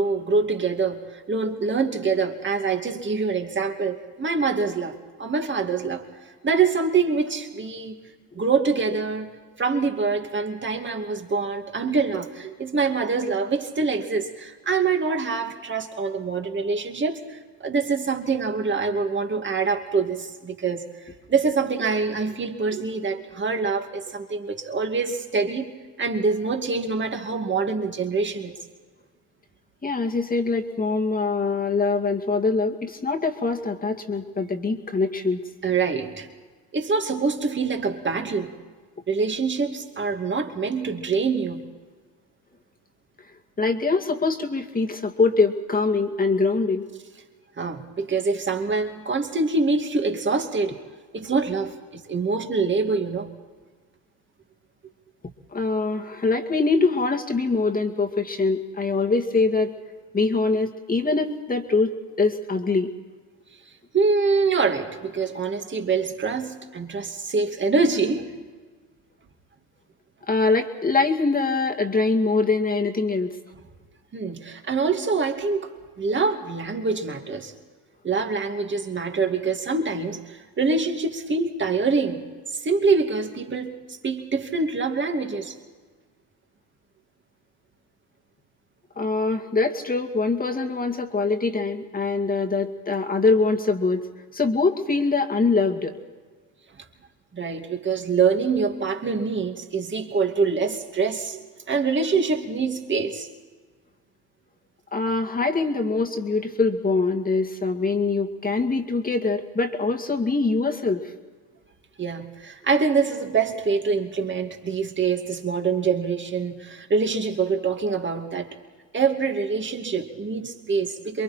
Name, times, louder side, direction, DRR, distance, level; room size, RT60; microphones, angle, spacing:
voice 1, 0.0-6.0 6.4-8.0 8.3-9.3 9.6-20.8 21.3-28.5 35.6-36.3 36.7-38.6 39.1-41.7 47.6-50.8 51.1-53.3 63.9-68.3 74.1-75.7 76.0-77.5 78.0-82.2 82.5-83.7 84.0-85.6 97.3-103.3 112.0-118.5 118.9-121.2, right 4 dB, 25° right, 4 dB, 2.4 m, -25 dB
voice 2, 29.8-35.4 43.6-46.9 55.5-59.7 60.1-62.9 70.3-73.4 89.0-94.0 94.3-95.9 104.9-111.0, left 3 dB, 20° left, 4 dB, 2.3 m, -23 dB
28.0 x 23.0 x 4.4 m, 1.4 s
supercardioid pair, 100°, 43 cm